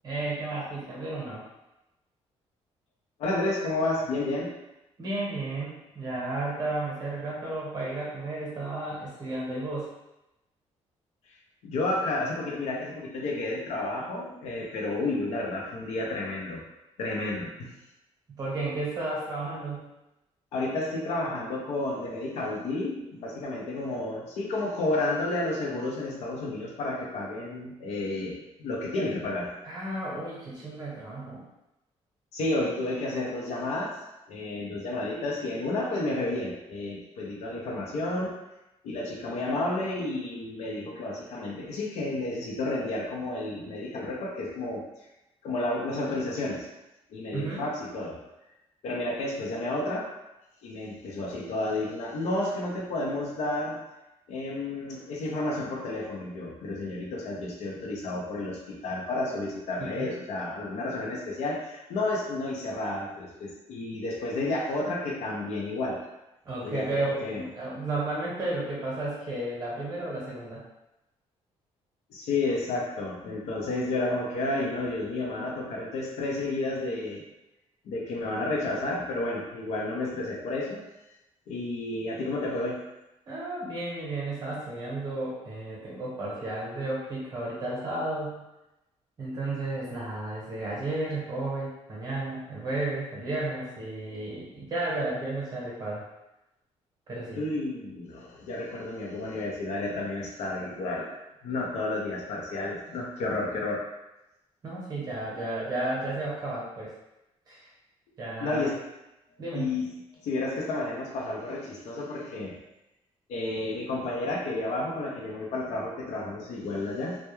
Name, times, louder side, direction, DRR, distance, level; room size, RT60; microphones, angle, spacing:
voice 1, 0.0-1.4 5.0-9.9 18.4-19.9 29.6-31.4 47.3-47.7 59.8-60.1 66.4-70.6 83.3-88.4 89.2-96.0 97.1-97.4 104.6-106.9 107.5-107.7 108.2-108.6 109.4-109.7, right 2 dB, 35° right, -5 dB, 0.8 m, -33 dB
voice 2, 3.2-4.5 11.6-16.6 17.0-17.7 20.5-29.5 32.3-34.0 34.3-38.3 38.8-44.8 45.4-46.7 47.1-48.2 48.8-50.1 50.6-53.8 54.3-66.0 66.6-67.4 72.1-77.2 77.8-80.8 81.5-82.8 97.3-101.1 101.4-103.8 108.4-108.8 109.5-109.9 110.2-112.6 113.3-117.2, left 2 dB, 70° left, -2 dB, 0.6 m, -31 dB
2.2 x 2.1 x 3.0 m, 0.94 s
cardioid pair, 180°, 11 cm